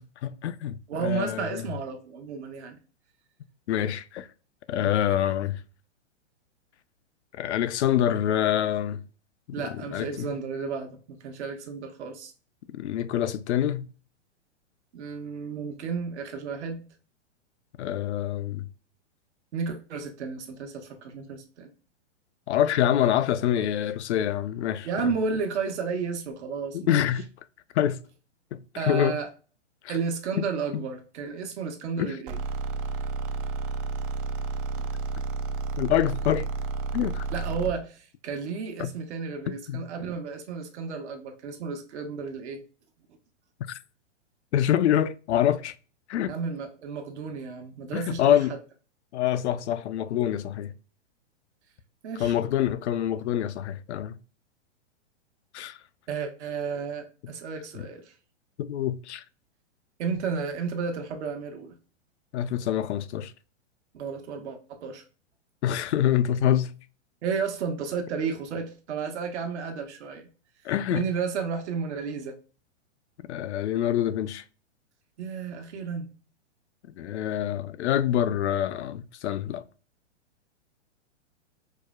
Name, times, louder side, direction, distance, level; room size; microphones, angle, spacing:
voice 1, 0.2-1.6 3.7-4.3 4.7-5.6 7.4-9.0 9.7-10.3 12.7-13.9 17.8-18.6 22.5-24.9 26.7-27.3 27.7-28.0 28.5-29.2 29.8-30.0 30.7-30.9 32.0-32.2 35.8-36.5 36.9-37.3 38.8-38.9 39.7-39.8 44.5-45.7 46.1-46.3 47.9-48.5 49.1-50.7 52.2-54.2 55.5-55.8 57.8-57.9 58.6-59.2 62.3-63.3 65.6-66.7 70.6-71.0 73.3-74.4 77.0-79.6, left 11 dB, 65° left, 0.5 m, -26 dB
voice 2, 0.9-2.8 4.7-4.9 9.5-12.3 14.9-16.8 19.5-21.7 24.8-27.1 28.7-29.3 29.9-32.4 34.8-34.9 37.3-42.6 46.3-48.4 52.0-52.4 56.1-58.1 60.0-61.7 63.9-65.0 67.2-70.3 70.9-72.4 75.2-76.1, right 5 dB, 65° right, 1.1 m, -32 dB
sound 1, 32.3-37.8, right 4 dB, 50° right, 0.5 m, -31 dB
4.7 x 2.1 x 2.3 m
hypercardioid pair, 130°, 36 cm